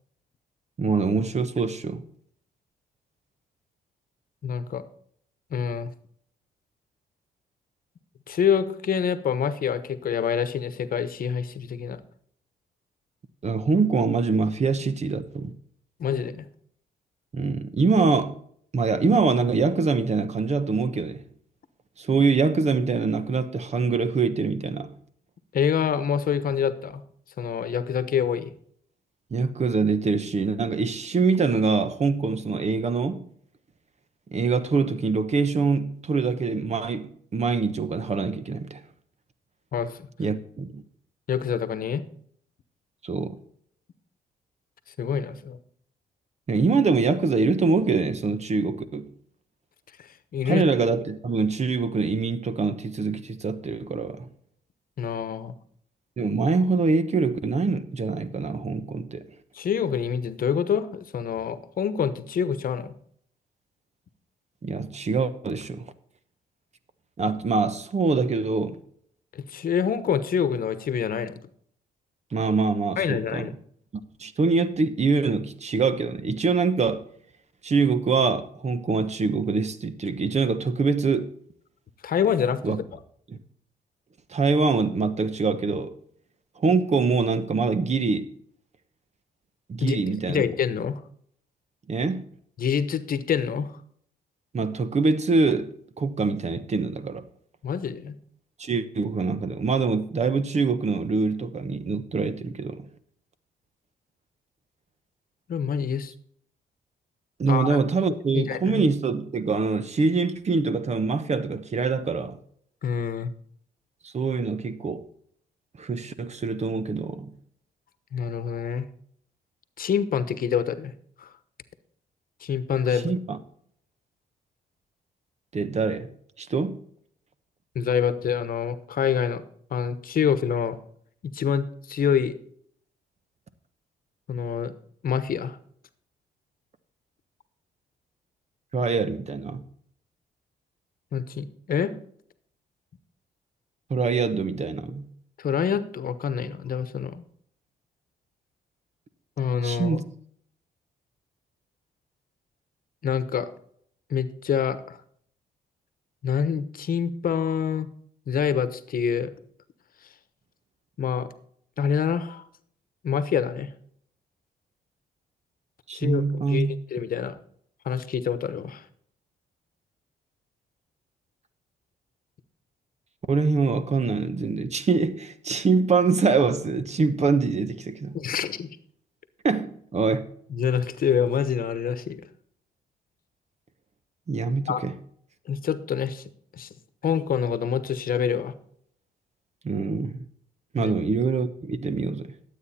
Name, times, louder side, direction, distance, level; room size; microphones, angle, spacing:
voice 1, 0.8-2.0 13.4-15.5 17.3-18.4 18.7-21.2 22.0-24.9 29.3-33.2 34.3-38.8 40.2-40.8 43.0-43.4 46.5-49.1 50.4-54.3 56.2-59.3 64.6-65.9 67.2-68.8 72.3-73.5 74.2-77.0 77.6-81.3 82.6-82.8 84.3-85.9 86.6-88.3 89.7-90.4 91.9-92.2 94.5-97.3 98.6-102.8 107.4-112.4 114.0-115.1 115.8-117.3 123.0-123.4 125.5-126.1 126.4-126.8 138.7-139.6 143.9-145.1 149.6-150.0 165.9-166.7 173.3-178.2 179.4-180.3 184.3-184.9 189.6-190.2 190.7-192.3, right 4 dB, 45° right, 1.1 m, -24 dB
voice 2, 4.4-4.8 5.5-5.9 8.3-12.0 16.0-16.5 25.5-27.0 27.4-28.5 39.7-40.1 41.3-42.0 45.0-45.6 50.0-50.6 55.0-55.5 59.5-62.9 69.3-71.4 73.0-73.5 82.0-82.8 89.8-91.0 92.6-93.7 97.6-98.2 105.5-106.1 107.5-107.7 108.3-108.8 112.8-113.3 118.1-118.9 119.8-120.9 121.2-121.3 122.4-123.1 127.7-129.4 129.7-130.8 131.2-132.4 134.3-134.7 135.0-135.6 141.1-141.9 145.4-147.2 149.4-150.0 153.0-153.5 154.1-155.0 156.2-157.9 158.3-159.3 161.0-161.3 161.8-162.4 163.0-163.7 165.9-167.4 167.8-168.8 178.1-178.8 180.5-182.3 184.7-184.8 185.5-186.2 186.5-186.7 187.0-188.5 190.8-190.9, left 7 dB, 60° left, 1.1 m, -26 dB
12.0 x 8.3 x 4.3 m
cardioid pair, 75°, 17 cm